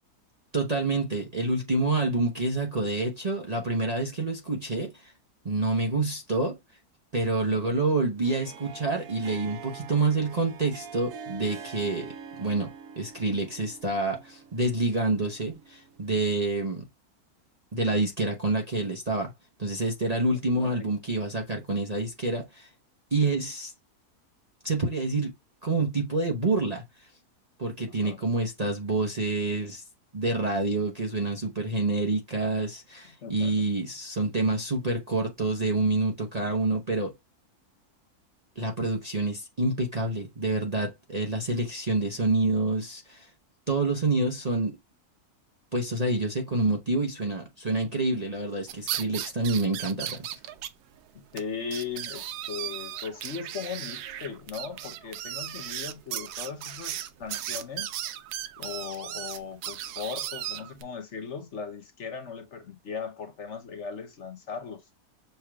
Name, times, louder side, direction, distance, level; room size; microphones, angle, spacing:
voice 1, 0.5-5.1 5.4-6.6 7.1-12.1 12.4-12.7 13.0-16.8 17.7-19.3 19.6-22.7 23.1-23.7 24.6-25.3 25.6-26.8 27.6-29.8 30.1-37.1 38.6-43.3 43.7-44.8 45.7-50.3, right 2 dB, 35° right, 0.8 m, -27 dB
Harp, 8.1-16.4, right 6 dB, 65° right, 1.1 m, -45 dB
voice 2, 20.6-20.9 27.9-28.2 33.2-33.5 51.1-58.0 58.6-64.8, left 6 dB, 55° left, 1.0 m, -38 dB
sound 1, 48.7-50.7 51.0-51.1 51.4-51.5 51.7-60.8, right 11 dB, 90° right, 1.1 m, -36 dB
6.7 x 3.1 x 2.2 m
omnidirectional pair, 1.6 m